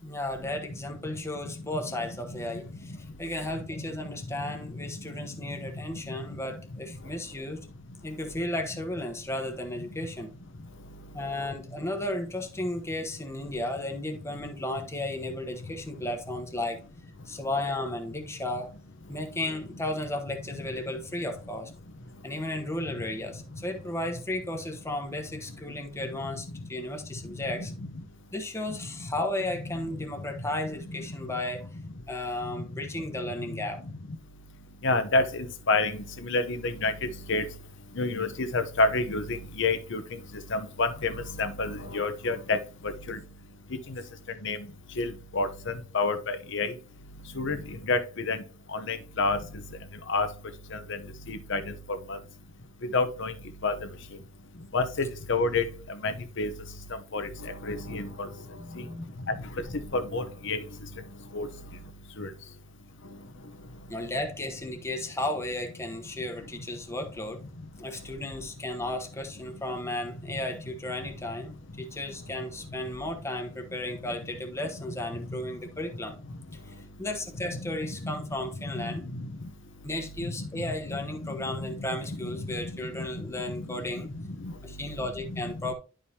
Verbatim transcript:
Yeah, that example shows both sides of A I. It can help teachers understand which students need attention, but if misused, it could feel like surveillance rather than education. And another interesting case in India, the Indian government launched A I-enabled education platforms like Swayam and Diksha, making thousands of lectures available free of cost, and even in rural areas. So it provides free courses from basic schooling to advanced university subjects. This shows how A I can democratize education by um, bridging the learning gap. Yeah, that's inspiring. Similarly, in the United States, new universities have started using A I tutoring systems. One famous sample is Georgia Tech virtual teaching assistant named Jill Watson, powered by A I. Students interact with an online classes and ask questions and receive guidance for months without knowing it was a machine. Once they discovered it, uh, many praised the system for its accuracy and consistency and requested for more A I assistant support students. Well, that case indicates how A I can share a teacher's workload. If students can ask questions from an A I tutor anytime, teachers can spend more time preparing qualitative lessons and improving the curriculum. Their success stories come from Finland. They use A I learning programs in primary schools where children learn coding, machine logic, and prop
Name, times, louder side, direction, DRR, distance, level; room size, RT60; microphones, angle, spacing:
voice 1, 0.0-7.6 8.0-10.4 11.1-16.8 17.3-18.7 19.1-21.7 22.2-27.7 28.3-31.7 32.1-33.8 58.6-59.2 63.9-67.4 67.8-76.2 76.7-79.0 79.8-84.1 84.6-85.7, left 1 dB, 15° left, 4 dB, 1.0 m, -34 dB
voice 2, 34.8-36.9 37.3-37.4 38.0-40.0 40.5-42.6 43.1-43.2 44.4-44.6 45.0-45.5 45.9-46.7 47.4-47.6 47.9-48.0 48.3-48.4 48.7-49.4 50.1-50.3 50.7-50.8 51.3-51.6 52.9-53.3 53.6-53.7 54.7-55.6 56.0-56.5 57.1-57.3 57.6-58.3 59.9-60.6 61.3-61.5 62.2-62.3 78.7-78.8 82.2-82.3 83.7-83.8, left 3 dB, 60° left, 10 dB, 0.9 m, -28 dB
11.0 x 5.1 x 2.8 m, 0.35 s
head